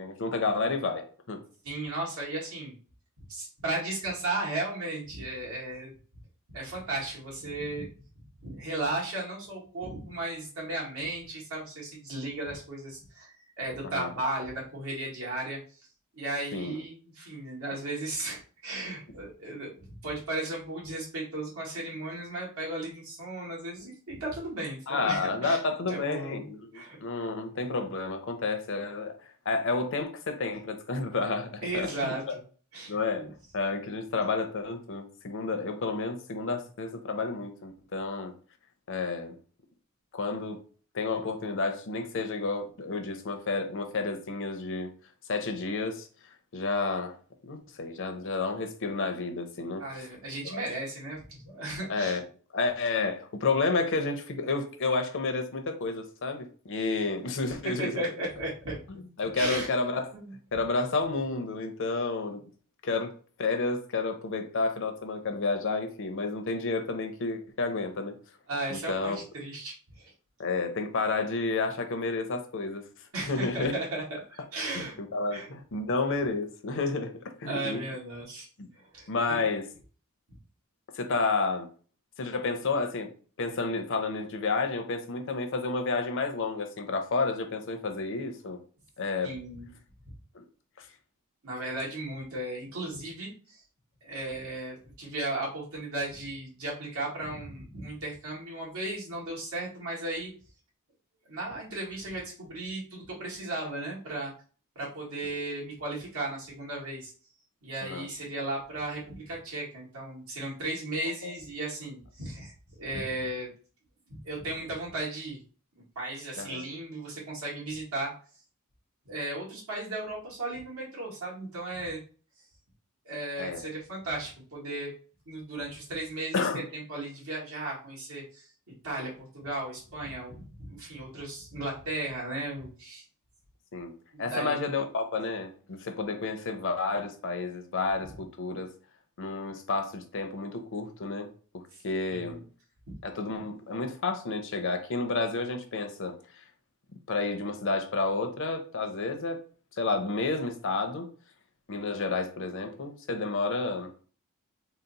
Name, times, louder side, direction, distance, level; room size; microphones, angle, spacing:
voice 1, 0.0-1.4 13.8-14.1 16.5-16.8 24.9-29.1 29.5-32.3 32.9-33.3 33.5-38.3 38.9-39.4 40.1-40.6 40.9-44.9 45.3-46.1 46.5-47.2 47.4-49.8 50.4-50.6 51.9-52.2 52.5-58.0 59.2-60.1 60.5-62.4 62.8-68.1 68.7-69.2 70.4-72.8 73.2-73.7 74.7-77.8 78.6-78.7 79.1-79.7 80.9-81.7 82.2-83.1 83.4-88.6 89.0-89.3 90.3-90.4 90.8-90.9 107.8-108.1 111.2-111.3 116.4-116.7 123.4-123.6 126.3-126.6 133.7-133.9 134.2-138.7 139.2-142.4 143.0-146.1 147.1-149.4 149.8-151.1 151.7-154.0, left 3 dB, 60° left, 0.6 m, -30 dB
voice 2, 1.6-2.7 3.3-5.9 6.5-7.9 8.4-15.8 16.1-25.6 25.9-26.5 26.7-27.0 31.6-32.4 32.7-33.3 49.8-52.2 57.8-58.8 59.3-59.7 60.1-60.3 68.5-70.1 73.1-74.0 74.3-75.0 75.3-75.5 77.5-78.5 78.7-79.4 89.2-89.7 91.4-93.6 94.0-100.3 101.3-104.3 104.8-107.1 107.6-112.5 112.8-113.5 114.1-115.4 116.0-118.1 119.1-122.0 123.1-124.9 125.3-126.4 126.7-128.5 128.8-133.0 134.1-134.6 141.7-141.8 142.1-142.4 142.9-143.0, right 2 dB, 70° right, 1.8 m, -35 dB
3.9 x 2.0 x 4.0 m
head